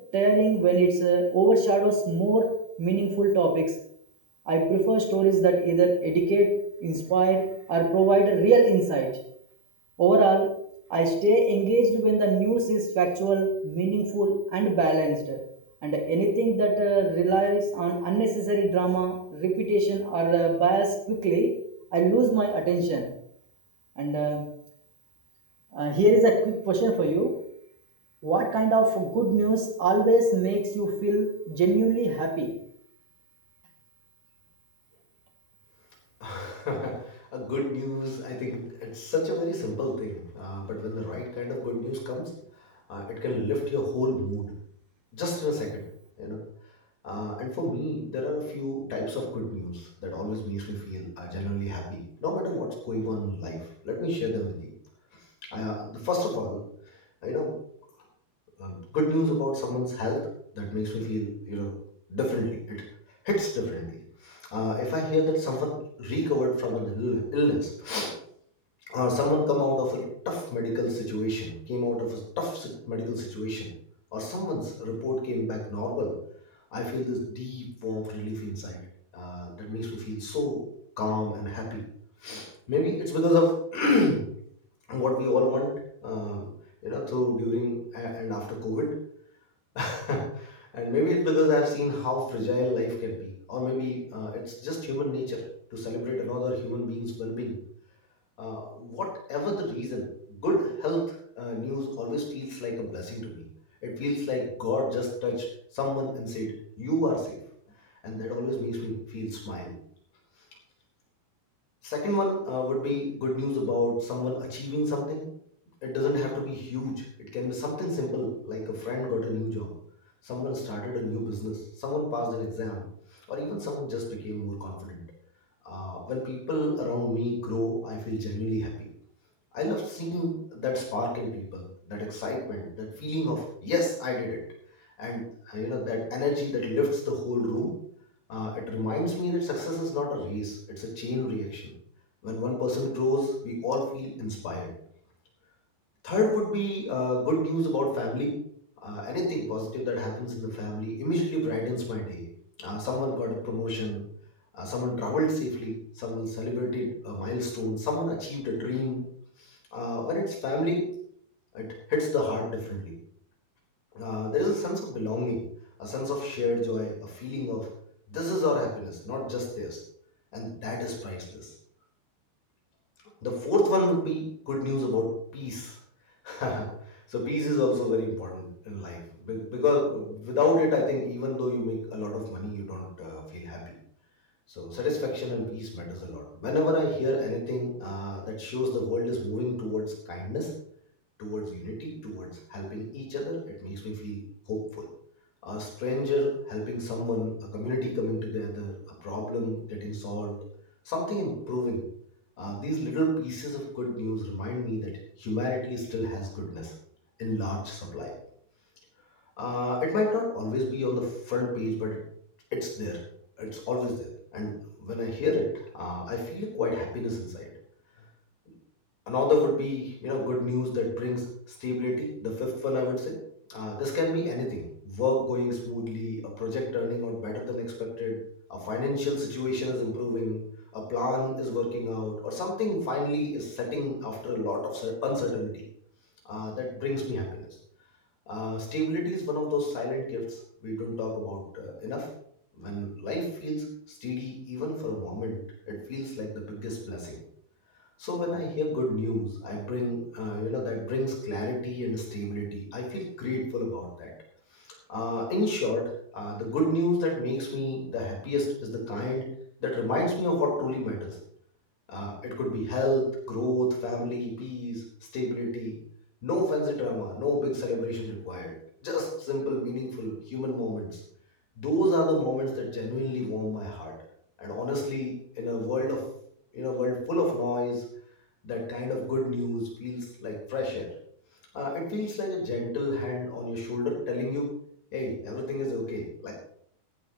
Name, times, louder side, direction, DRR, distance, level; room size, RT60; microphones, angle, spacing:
voice 1, 0.1-2.5 2.8-3.7 4.5-6.5 6.8-7.4 7.7-9.1 10.0-10.5 10.9-15.4 15.8-21.5 21.9-23.1 24.0-24.4 25.7-27.3 28.2-32.5, right 3 dB, 55° right, 1 dB, 3.5 m, -23 dB
voice 2, 36.2-42.3 42.6-44.5 45.1-45.8 46.2-46.4 47.0-54.7 55.5-56.6 56.9-57.5 58.6-60.2 60.5-61.7 62.1-62.8 63.3-68.1 68.9-73.7 74.1-76.2 76.7-78.8 79.1-80.6 81.0-81.8 82.2-84.3 84.9-85.7 86.0-86.5 86.8-89.0 89.8-95.4 95.7-97.6 98.4-103.4 103.8-105.5 105.7-107.4 108.0-109.7 111.8-115.2 115.8-117.1 117.3-119.7 120.2-122.9 123.1-125.0 125.7-128.7 129.5-134.4 135.0-137.7 138.3-141.7 142.2-144.7 146.0-148.4 148.8-152.2 152.6-154.0 154.5-159.0 159.4-160.8 161.5-162.9 164.0-165.4 165.8-167.7 168.1-169.8 170.3-171.5 173.2-175.8 176.2-183.6 184.5-190.5 191.2-194.2 194.5-194.8 195.4-198.7 199.0-200.4 200.9-201.9 202.4-204.9 205.2-206.7 207.2-208.1 209.4-212.0 212.5-213.0 213.4-214.5 214.8-217.5 219.1-223.2 223.5-228.2 228.5-230.4 230.7-235.5 236.3-237.5 238.3-242.1 242.6-243.7 244.0-245.4 245.7-247.2 248.0-254.1 254.6-255.8 256.1-259.2 259.6-261.2 261.9-264.8 265.1-265.8 266.2-268.6 268.8-271.0 271.6-273.9 274.4-276.1 276.5-277.8 278.4-280.9 281.5-284.5 284.9-286.3, left 1 dB, 75° left, 0 dB, 6.3 m, -30 dB
16.0 x 15.5 x 3.1 m, 0.64 s
omnidirectional pair, 4.7 m